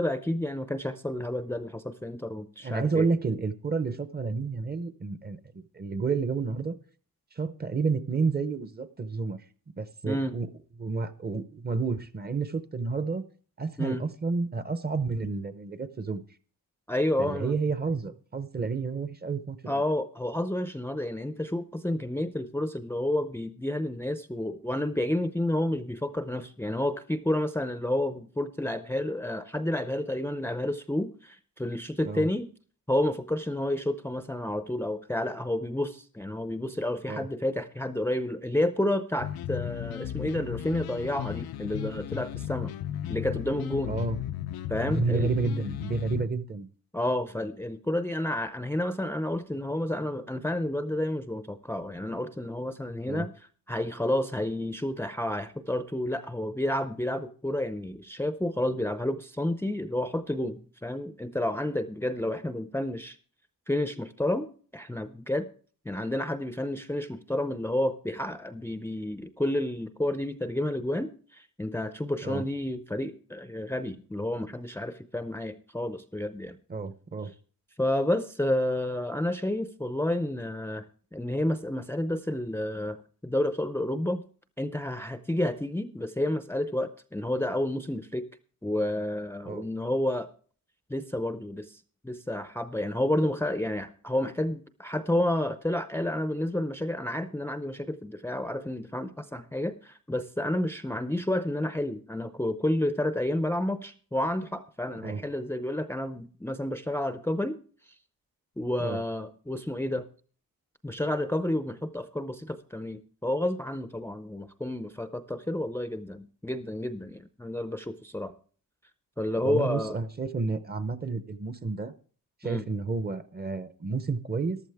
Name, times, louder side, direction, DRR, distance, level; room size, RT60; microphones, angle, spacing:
voice 1, 0.0-3.1 10.0-10.4 13.8-14.0 16.9-17.5 19.7-32.5 32.9-42.7 43.1-44.0 44.7-45.3 46.9-53.3 53.7-63.2 63.7-65.5 65.9-76.6 77.8-80.8 81.1-83.0 83.2-84.2 84.6-88.3 88.6-90.3 90.9-107.6 108.6-110.1 110.8-118.3 119.2-120.0 122.4-122.7, left 1 dB, 5° left, 10 dB, 0.6 m, -30 dB
voice 2, 2.6-6.8 7.4-9.4 9.8-10.5 10.8-13.2 13.6-16.2 17.2-19.8 32.0-32.3 37.1-37.3 43.9-44.2 44.9-46.7 53.1-53.3 72.2-72.4 76.7-77.3 89.4-89.6 105.0-105.2 108.8-109.0 119.4-121.9 122.4-124.6, right 4 dB, 25° right, 13 dB, 0.8 m, -30 dB
sound 1, 39.2-46.2, left 12 dB, 90° left, 0.7 m, -35 dB
14.5 x 12.0 x 3.5 m, 0.42 s
wide cardioid pair, 160°, 35 cm